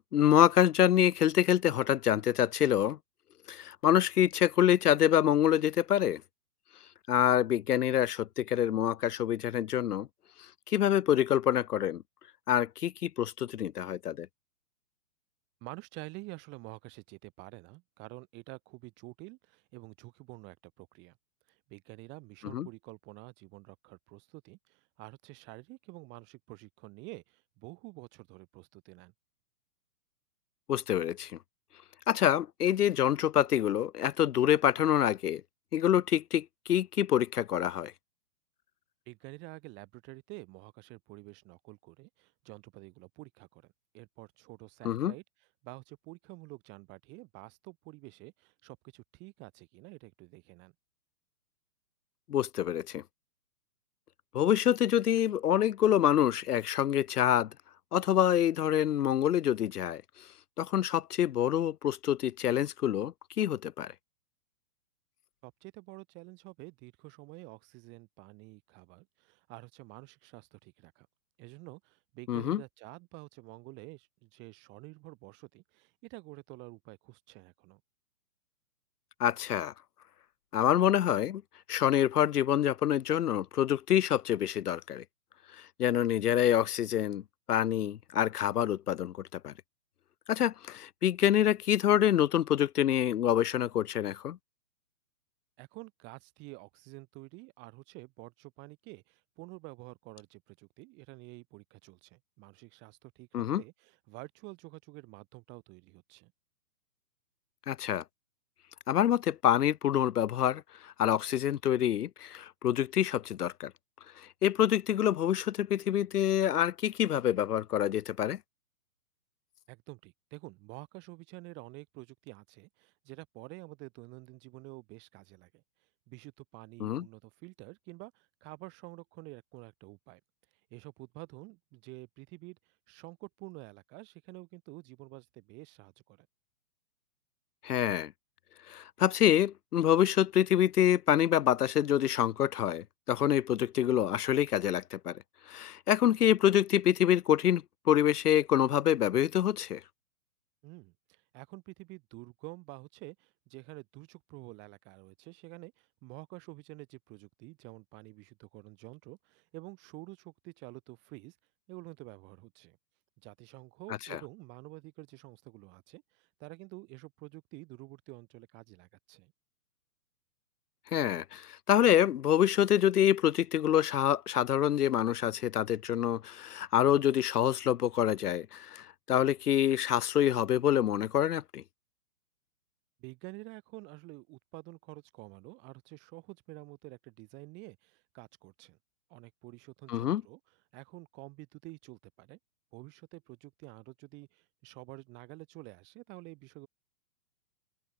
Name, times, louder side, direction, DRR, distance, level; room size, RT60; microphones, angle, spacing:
voice 1, 0.0-3.0 3.5-6.2 7.1-10.1 10.7-12.0 12.5-14.3 22.5-22.7 30.7-31.3 32.1-35.4 35.7-37.9 44.8-45.1 52.3-53.0 54.3-57.5 57.9-60.0 60.6-63.9 72.3-72.6 79.2-79.7 80.5-81.4 81.7-85.0 85.6-87.2 87.5-89.5 90.3-94.4 103.3-103.6 107.7-108.0 108.9-113.7 114.4-118.4 126.8-127.1 137.6-138.1 138.7-145.2 145.5-149.8 164.1-164.2 170.9-181.6 189.9-190.2, left 11 dB, 75° left, 0.8 m, -26 dB
voice 2, 15.6-21.1 21.5-29.1 39.1-45.2 45.6-50.7 65.4-71.1 71.4-77.8 95.6-106.3 119.7-125.6 126.1-130.2 130.7-132.6 132.9-136.3 150.6-161.4 161.7-162.8 163.2-169.3 183.0-188.8 189.1-190.4 190.7-192.4 192.7-196.7, right 26 dB, 25° right, 4.4 m, -49 dB
open air
hypercardioid pair, 155°, 47 cm